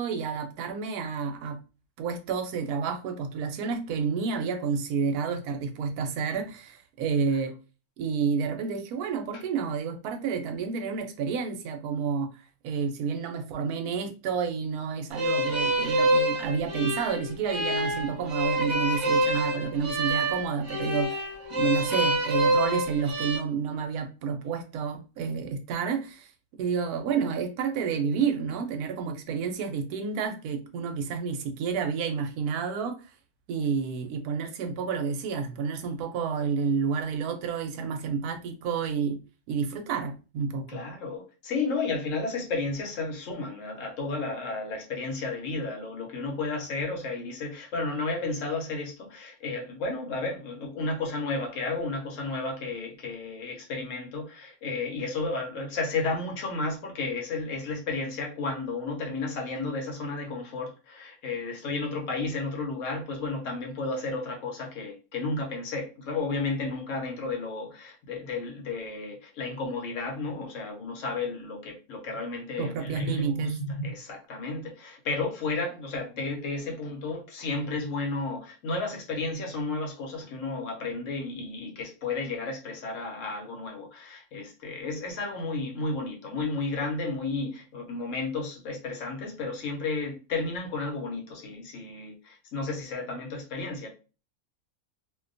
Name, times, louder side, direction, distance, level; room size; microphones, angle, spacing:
voice 1, 0.0-1.6 2.0-7.6 8.0-21.2 21.5-26.3 26.6-33.0 33.5-39.2 39.5-40.8 72.6-73.5, right 6 dB, 80° right, 1.1 m, -30 dB
sound 1, 15.1-23.4, right 1 dB, 35° right, 0.8 m, -26 dB
voice 2, 40.7-93.9, left 3 dB, 65° left, 0.9 m, -32 dB
2.6 x 2.2 x 2.4 m
omnidirectional pair, 1.6 m